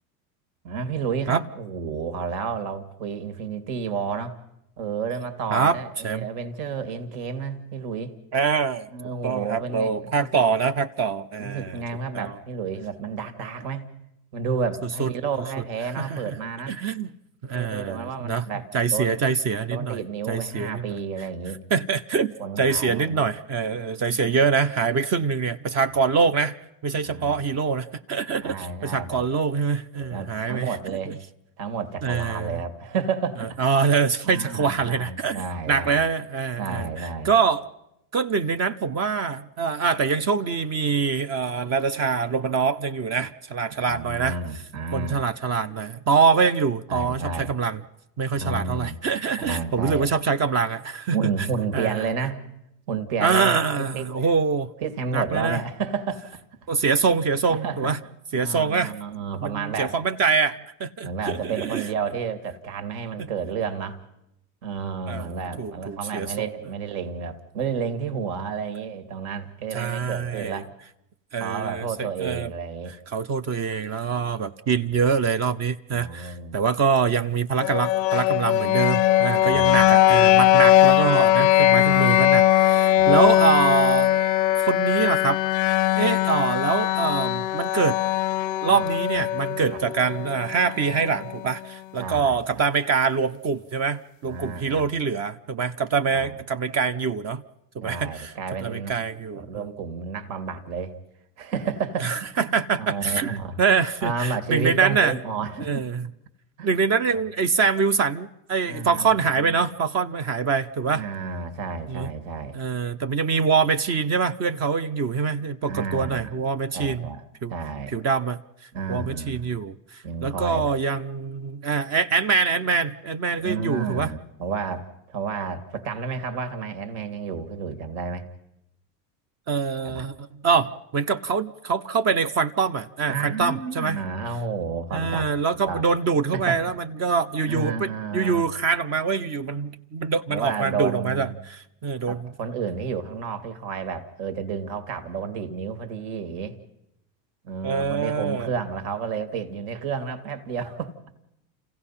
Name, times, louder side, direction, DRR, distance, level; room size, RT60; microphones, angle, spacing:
voice 1, 0.6-4.3 4.8-8.1 8.9-10.4 11.4-13.9 14.3-16.7 17.5-19.2 19.7-21.6 22.4-23.3 23.7-24.4 27.0-27.4 28.4-29.3 30.0-31.2 31.6-33.6 34.2-36.1 36.6-37.3 43.9-45.2 46.9-47.5 48.4-49.0 49.4-50.1 51.1-52.4 52.9-54.3 54.8-56.3 57.5-57.9 58.4-59.9 61.0-64.0 64.6-70.7 71.4-73.0 75.9-76.6 79.3-80.2 81.9-82.0 83.0-83.3 88.7-88.8 89.7-89.8 92.0-92.6 94.3-94.9 96.1-96.3 97.8-99.0 99.3-101.0 101.4-102.2 102.5-103.6 104.0-105.9 106.6-106.7 107.1-107.2 108.7-109.6 110.9-112.6 115.7-116.3 116.7-117.2 117.5-118.0 118.7-119.5 120.0-120.8 123.4-128.3 129.8-130.0 133.1-135.9 136.3-136.6 137.5-138.4 140.3-141.4 142.1-146.6 147.4-150.9, right 5 dB, 70° right, 9 dB, 2.2 m, -31 dB
voice 2, 8.3-8.9 9.2-11.8 12.1-12.4 15.0-15.1 16.0-16.2 16.7-17.1 17.4-18.4 18.7-20.0 20.3-20.8 21.7-26.6 26.8-30.8 31.1-31.2 32.0-32.6 33.6-37.7 38.1-44.4 44.9-47.8 48.2-51.2 51.7-52.1 53.2-54.7 55.1-55.6 56.7-58.0 58.3-58.9 59.4-61.8 65.1-66.5 69.7-70.6 71.3-72.5 73.1-84.2 84.6-88.0 88.6-97.4 97.8-98.3 98.6-99.7 102.0-105.1 105.6-106.0 106.6-111.0 111.9-112.1 112.5-117.0 117.4-117.5 117.9-118.4 118.9-124.1 129.5-134.0 134.9-142.2 147.6-148.5, right 5 dB, 30° right, 10 dB, 0.7 m, -24 dB
sound 1, 77.6-91.6, left 14 dB, 85° left, 0.7 m, -20 dB
29.0 x 16.0 x 5.8 m, 0.84 s
supercardioid pair, 105°, 49 cm